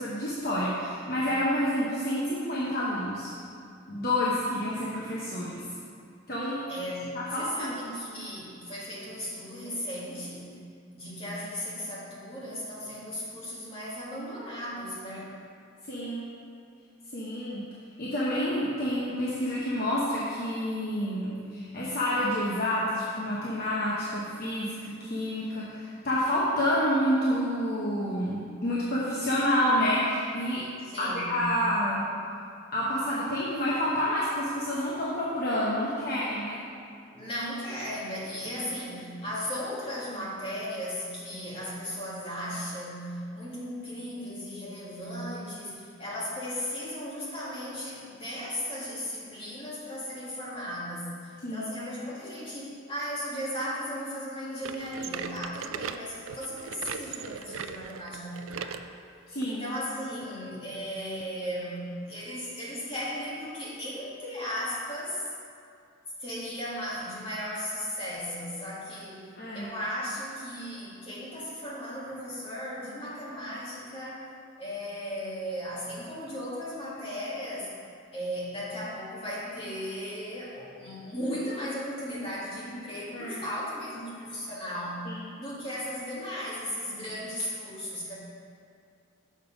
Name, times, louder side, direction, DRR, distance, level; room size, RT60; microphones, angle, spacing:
voice 1, 0.0-3.3 3.9-5.6 6.3-6.6 7.1-7.8 15.8-16.3 17.1-17.7 18.0-30.7 31.0-32.1 32.7-36.6 38.5-38.6 51.4-51.7 59.3-59.7 69.4-69.7 83.1-83.4 85.1-85.3, equal, 50° left, -7 dB, 0.9 m, -29 dB
voice 2, 6.7-10.6 10.9-15.4 30.9-31.5 37.1-58.8 59.4-65.2 66.2-74.3 74.6-77.7 78.1-85.1 85.4-88.2, equal, 30° left, -7 dB, 1.8 m, -36 dB
sound 1, 54.6-58.9 59.4-59.5 60.2-60.3 61.2-61.3, right 7 dB, 85° right, 0.3 m, -38 dB
6.6 x 5.5 x 5.1 m, 2.3 s
head